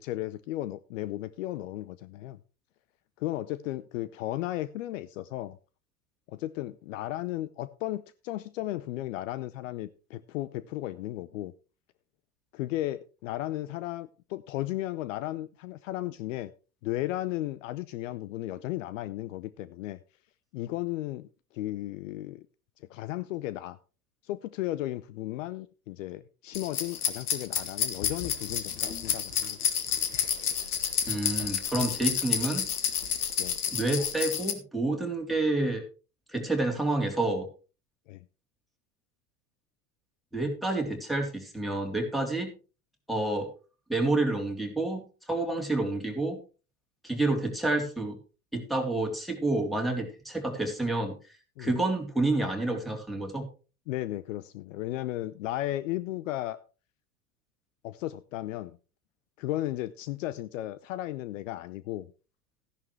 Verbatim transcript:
체를 해서 끼워 넣 내 몸에 끼워 넣은 거잖아요. 그건 어쨌든 그 변화의 흐름에 있어서 어쨌든 나라는 어떤 특정 시점에는 분명히 나라는 사람이 백 퍼센트가 있는 거고, 그게 나라는 사람, 또 더 중요한 건 나라는 사람 중에 뇌라는 아주 중요한 부분은 여전히 남아 있는 거기 때문에 이거는 그 이제 가상 속의 나, 소프트웨어적인 부분만 이제 심어진 가상 속의 나라는 여전히 구분된다고 생각을 합니다. 음, 그럼 제이스님은 네. 뇌 빼고 모든 게 대체된 상황에서 네. 뇌까지 대체할 수 있으면 뇌까지 어, 메모리를 옮기고 사고방식을 옮기고 기계로 대체할 수 있다고 치고, 만약에 대체가 됐으면 그건 본인이 아니라고 생각하는 거죠? 네네, 그렇습니다. 왜냐하면 나의 일부가 없어졌다면 그거는 이제 진짜 진짜 살아있는 내가 아니고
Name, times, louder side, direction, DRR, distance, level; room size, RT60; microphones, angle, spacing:
voice 1, 0.0-2.4 3.2-5.6 6.3-11.5 12.5-16.5 16.8-20.0 20.5-22.5 22.9-23.8 24.2-29.6 33.4-33.6 38.1-38.2 51.6-51.8 53.9-56.6 57.8-58.8 59.4-62.1, left 15 dB, 55° left, 16 dB, 0.7 m, -35 dB
sound 1, 26.5-34.5, left 8 dB, 70° left, 1.9 m, -30 dB
voice 2, 31.1-32.7 33.7-35.8 36.3-37.5 40.3-42.5 43.1-43.5 43.9-46.4 47.0-48.2 48.5-51.1 51.6-53.5, right 2 dB, ahead, 2 dB, 3.3 m, -29 dB
14.5 x 10.5 x 3.2 m, 0.35 s
figure-of-eight pair, 80°, 46 cm